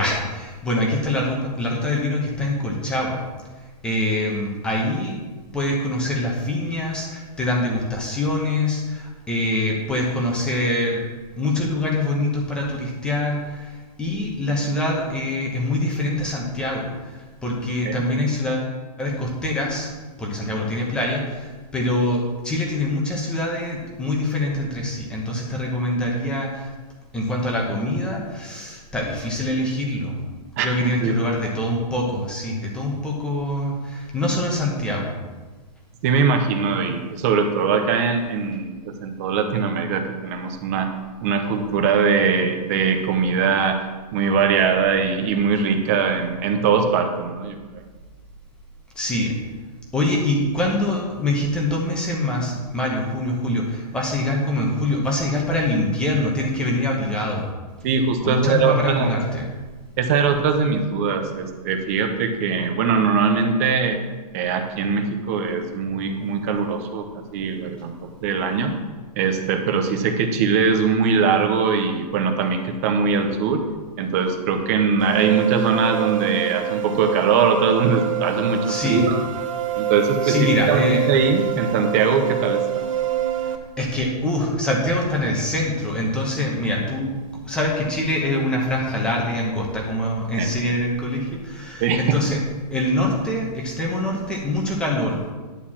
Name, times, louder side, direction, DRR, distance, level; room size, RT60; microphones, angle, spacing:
voice 1, 0.0-3.2 3.8-5.2 5.5-11.0 11.4-18.7 19.0-19.9 20.2-26.7 27.1-30.2 30.6-35.2 49.0-49.3 49.9-57.5 58.2-59.5 78.7-79.0 80.2-81.0 83.4-92.4 92.7-95.2, left 1 dB, 5° left, -1 dB, 1.0 m, -24 dB
voice 2, 30.6-31.2 36.0-40.9 41.2-43.8 44.1-47.6 57.8-59.1 60.0-64.0 64.3-67.0 67.3-68.7 69.2-73.6 74.0-79.2 79.8-82.8 90.4-90.5 91.8-92.2, right 5 dB, 20° right, 6 dB, 0.8 m, -21 dB
sound 1, 75.0-83.6, right 12 dB, 50° right, 1.0 m, -26 dB
11.0 x 4.7 x 7.3 m, 1.3 s
hypercardioid pair, 170°, 21 cm